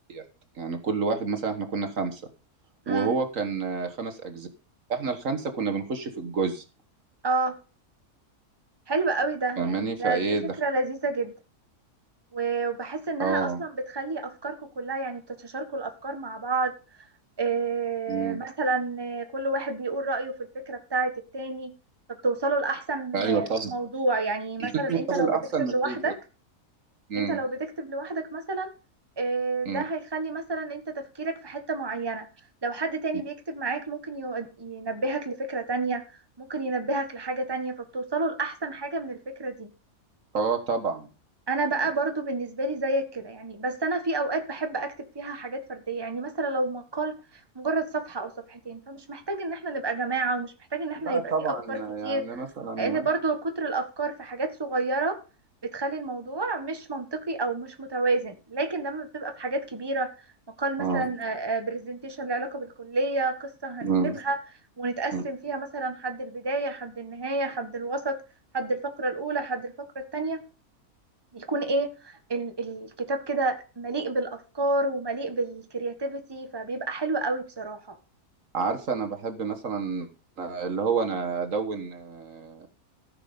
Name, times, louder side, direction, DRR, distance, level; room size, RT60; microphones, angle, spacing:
voice 1, 0.6-2.2 2.9-4.5 4.9-6.6 9.6-10.5 13.2-13.6 18.1-18.4 23.1-23.7 24.6-26.1 27.1-27.4 29.6-29.8 40.3-41.1 51.0-53.0 60.8-61.1 63.8-64.1 65.1-65.2 78.5-80.1 80.4-82.7, right 5 dB, 60° right, 6 dB, 1.7 m, -28 dB
voice 2, 7.2-7.6 8.9-10.2 10.6-11.3 12.3-16.7 17.4-21.7 22.2-25.3 25.6-26.1 27.1-28.7 29.2-32.3 32.6-39.7 41.5-47.2 47.5-51.3 51.7-52.4 52.8-55.2 55.6-60.1 60.6-64.4 64.8-68.2 68.5-70.4 71.3-77.9, right 3 dB, 15° right, 6 dB, 1.5 m, -30 dB
14.0 x 6.8 x 5.1 m, 0.32 s
omnidirectional pair, 1.6 m